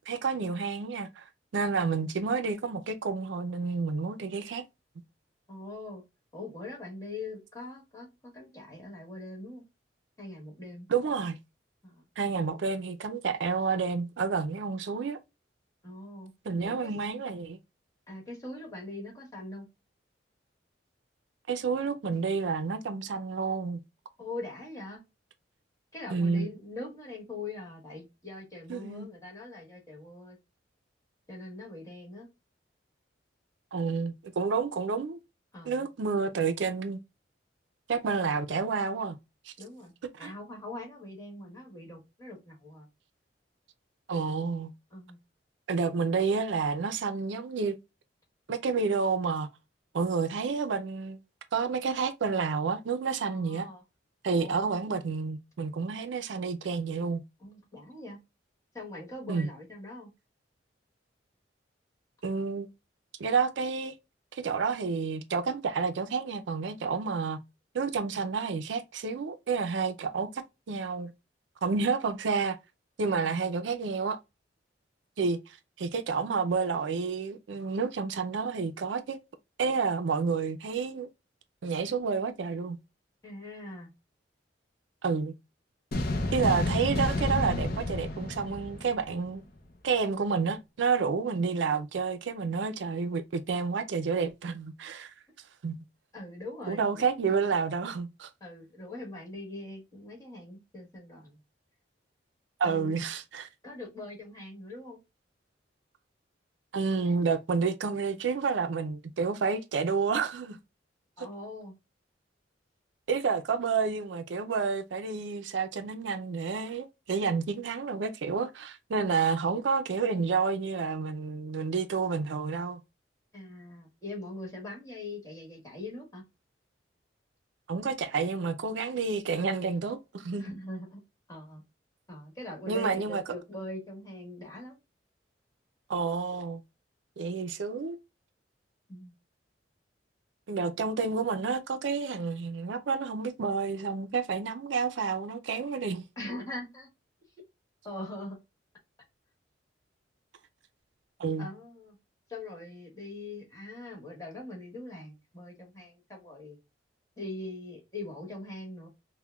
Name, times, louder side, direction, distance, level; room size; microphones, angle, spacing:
voice 1, 0.1-1.3 1.5-4.6 10.9-11.4 12.2-15.2 16.5-17.6 21.5-23.8 26.1-26.5 28.7-29.1 33.7-35.2 35.7-37.0 37.9-39.2 39.5-39.6 40.2-40.3 44.1-44.7 45.7-47.8 48.5-49.5 49.9-51.2 51.5-53.7 54.2-57.2 59.3-59.5 62.2-62.7 63.2-64.0 64.3-67.4 67.7-71.1 71.6-72.6 73.0-74.2 75.2-79.2 79.6-81.1 81.6-82.8 85.0-85.3 86.3-89.4 89.8-95.1 95.6-95.8 96.7-98.3 102.6-103.5 106.7-110.6 113.1-122.8 127.7-130.5 132.7-133.2 135.9-136.6 137.2-138.0 140.5-146.0 151.2-151.5, right 5 dB, 75° right, 0.4 m, -30 dB
voice 2, 5.5-6.0 6.3-9.6 10.2-10.9 11.8-12.0 15.8-16.3 16.6-16.9 18.1-19.7 24.2-25.0 25.9-30.4 31.3-32.3 35.5-35.9 39.6-39.9 40.2-42.9 44.9-45.2 53.3-53.8 54.3-54.7 57.4-58.2 58.7-60.1 73.1-73.4 83.2-83.9 96.1-97.1 98.4-101.4 102.6-103.0 103.6-105.0 111.2-111.7 123.3-126.2 130.4-131.0 131.3-131.6 132.1-134.7 138.9-139.1 146.2-146.9 147.8-148.4 151.4-152.0 152.3-156.6 157.2-158.9, left 2 dB, 20° left, 1.5 m, -42 dB
sound 1, 85.9-89.3, left 1 dB, 55° left, 0.6 m, -30 dB
5.5 x 2.1 x 2.2 m
head